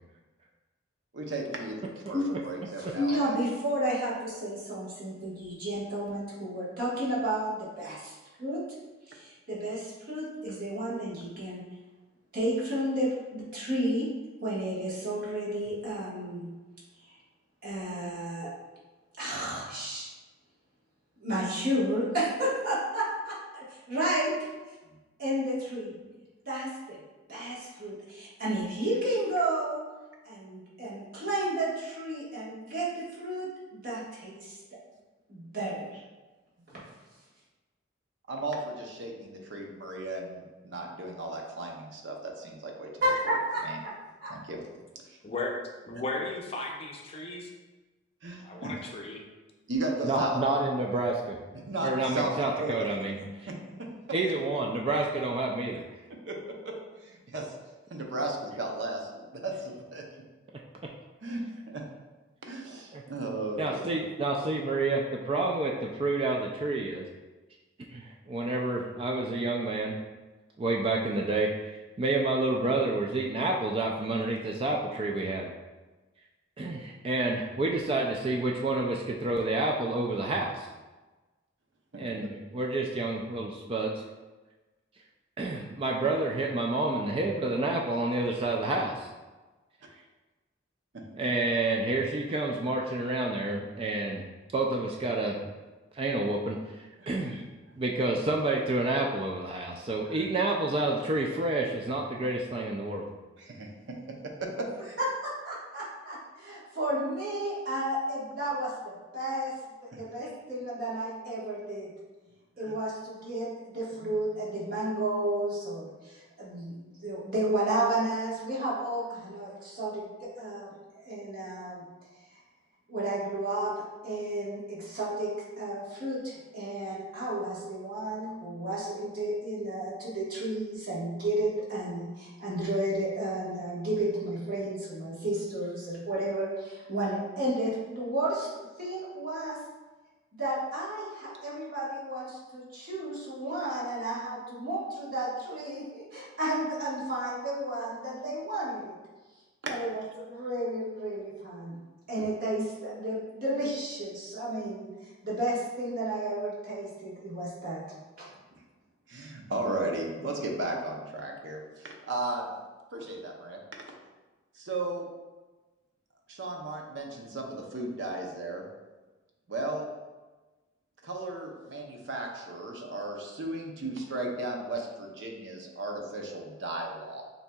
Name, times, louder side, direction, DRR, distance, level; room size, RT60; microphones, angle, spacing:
voice 1, 1.1-3.4 24.8-24.9 36.6-36.7 38.3-42.9 43.3-43.8 44.3-44.6 45.1-45.2 48.2-48.7 49.7-50.6 51.7-52.3 52.6-52.8 53.1-53.5 56.3-56.7 57.0-57.6 57.9-60.0 61.2-61.4 61.7-61.8 62.4-64.2 81.9-82.3 97.0-97.1 103.4-103.7 104.4-104.9 112.6-112.7 114.0-114.1 149.6-149.7 158.5-158.6 159.1-162.5 162.9-163.6 164.5-165.1 166.3-168.6 169.5-169.9 171.0-177.2, right 2 dB, 70° right, 1 dB, 0.7 m, -35 dB
voice 2, 2.8-8.6 9.1-11.6 12.3-14.1 14.4-16.5 17.6-18.5 19.2-20.1 21.2-24.3 25.2-25.9 26.4-27.0 27.3-29.8 30.2-34.6 35.3-36.0 43.0-43.9 44.2-44.3 105.0-109.5 109.8-111.9 112.6-121.8 122.9-123.7 124.0-125.3 125.6-138.5 138.8-139.6 140.3-148.9 149.7-151.8 152.1-157.8 158.2-158.3, right 1 dB, 50° right, -7 dB, 1.5 m, -32 dB
voice 3, 45.8-47.5 48.4-49.2, left 2 dB, 30° left, 0 dB, 0.5 m, -35 dB
voice 4, 50.0-51.4 51.8-53.1 54.1-55.8 62.9-63.0 63.6-67.1 67.9-70.0 70.6-75.5 76.6-80.7 81.9-84.0 85.4-89.1 91.1-94.3 94.5-95.4 95.9-97.5 97.8-103.1, right 2 dB, 30° right, 0 dB, 0.3 m, -29 dB
6.9 x 2.7 x 2.3 m, 1.2 s
head